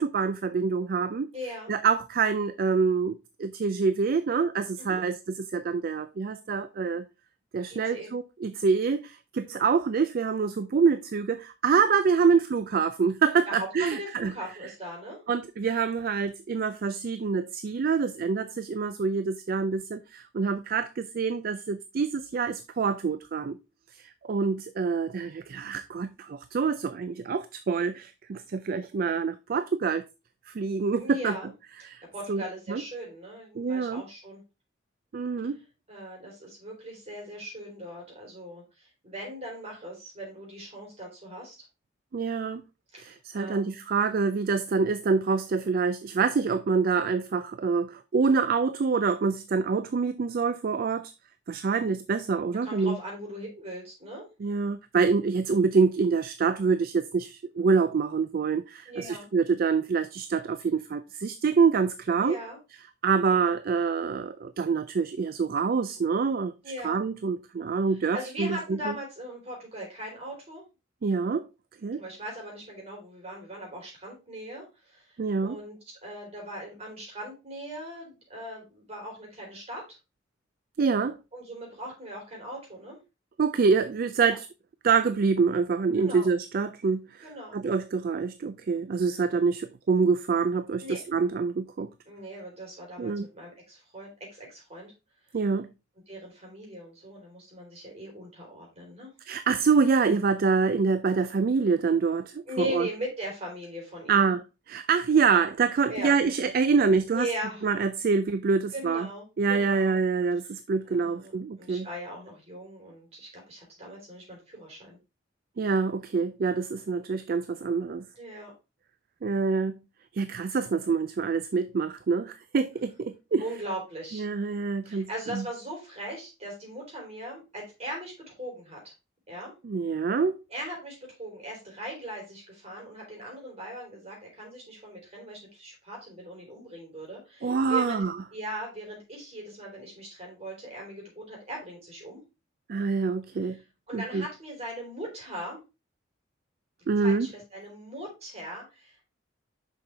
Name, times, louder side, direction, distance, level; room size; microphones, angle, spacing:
voice 1, 0.0-1.3 1.7-7.1 7.5-14.3 15.3-23.6 24.0-30.0 30.5-31.4 31.8-32.0 32.3-32.8 33.6-34.0 35.1-35.6 42.1-42.6 43.0-51.1 51.5-53.0 54.4-62.4 63.0-66.5 66.8-68.9 71.0-71.5 71.8-72.0 75.2-75.6 80.8-81.2 83.4-84.5 84.8-87.2 87.5-91.9 93.0-93.3 95.3-95.7 99.3-102.9 104.1-107.3 107.6-109.1 109.4-111.9 115.6-118.1 119.2-119.8 120.1-123.4 124.1-125.4 129.6-130.4 137.4-138.1 142.7-143.6 143.9-144.3 146.9-147.3, right 5 dB, 50° right, 0.4 m, -26 dB
voice 2, 1.3-1.7 4.8-5.0 7.7-8.1 9.4-9.7 11.7-12.0 13.5-15.2 31.0-31.5 31.8-34.4 35.9-41.6 42.9-43.8 52.6-54.3 58.9-59.3 62.2-62.6 66.6-67.0 68.1-70.6 72.0-75.2 75.4-79.8 81.3-83.0 84.2-84.4 86.0-86.3 87.2-87.5 90.8-91.0 92.1-94.9 96.1-99.1 102.5-104.3 105.9-106.2 107.1-107.6 108.7-110.0 110.9-115.0 118.2-118.5 123.4-124.2 124.8-128.8 129.3-129.5 130.5-138.0 138.3-142.2 143.9-145.6 147.0-148.9, right 1 dB, 35° right, 3.9 m, -39 dB
6.7 x 5.8 x 3.3 m
head